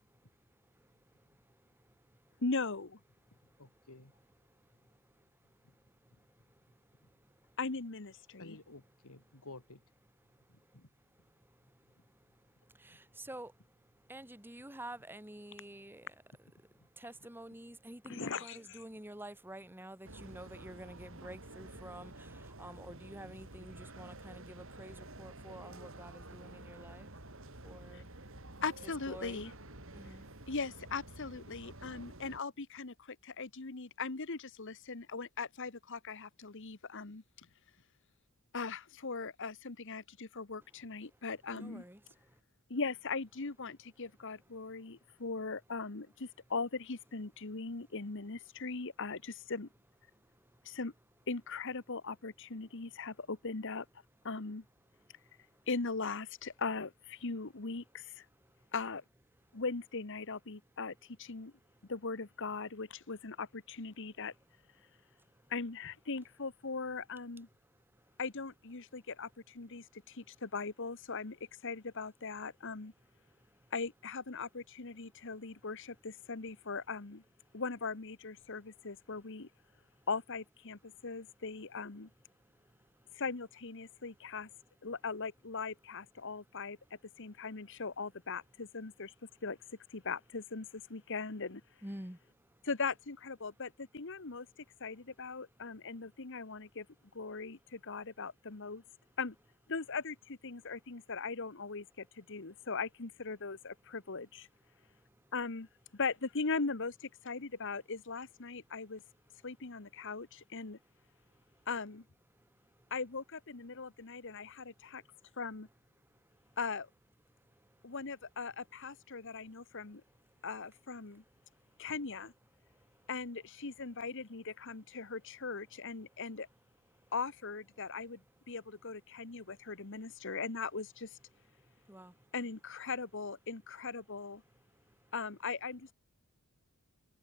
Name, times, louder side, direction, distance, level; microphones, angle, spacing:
voice 1, 0.1-2.4 3.3-3.9 4.4-7.6 9.3-9.4 10.2-16.1 16.6-29.5 29.9-30.5 41.1-41.2 41.5-42.4 44.6-45.2 50.1-50.8 55.0-55.7 58.4-58.7 59.5-59.6 61.7-61.9 64.8-65.5 67.9-68.2 69.8-70.3 73.2-73.7 75.1-75.2 77.4-77.5 79.7-80.1 80.9-81.0 82.3-83.2 83.9-84.0 91.8-92.7 95.8-96.0 102.5-102.7 104.7-105.3 110.7-110.8 111.1-111.7 112.3-112.9 114.8-115.4 116.0-116.6 117.3-117.9 119.1-119.6 119.9-120.5 121.1-121.9 122.6-123.1 126.1-126.2 126.9-127.1 129.3-129.5 131.5-132.3 134.5-135.1, right 1 dB, 10° right, 2.7 m, -53 dB
voice 2, 2.4-3.0 7.6-8.6 18.1-18.8 27.9-28.0 28.6-29.5 30.5-37.2 38.5-41.8 42.7-49.7 50.6-50.9 51.3-53.9 54.2-54.6 55.7-58.2 58.7-59.0 59.5-61.5 61.9-64.3 65.5-67.5 68.2-72.9 73.7-77.2 77.5-79.5 80.1-82.1 83.1-84.5 84.8-86.8 87.2-89.1 89.4-89.6 89.9-91.6 92.6-94.5 94.8-96.9 97.1-98.8 99.2-99.3 99.7-104.5 105.3-105.7 105.9-109.0 109.4-110.8 111.7-112.0 112.9-115.0 115.4-115.7 116.6-116.9 117.8-120.0 120.4-121.2 121.8-122.3 123.1-126.5 127.1-128.2 128.5-131.2 132.3-134.4 135.1-135.9, left 4 dB, 60° left, 1.3 m, -39 dB
voice 3, 3.6-4.2 8.4-9.8 10.5-10.9 37.4-37.5, left 2 dB, 80° left, 2.5 m, -53 dB
sound 1, 20.0-32.4, right 2 dB, 60° right, 4.8 m, -50 dB
head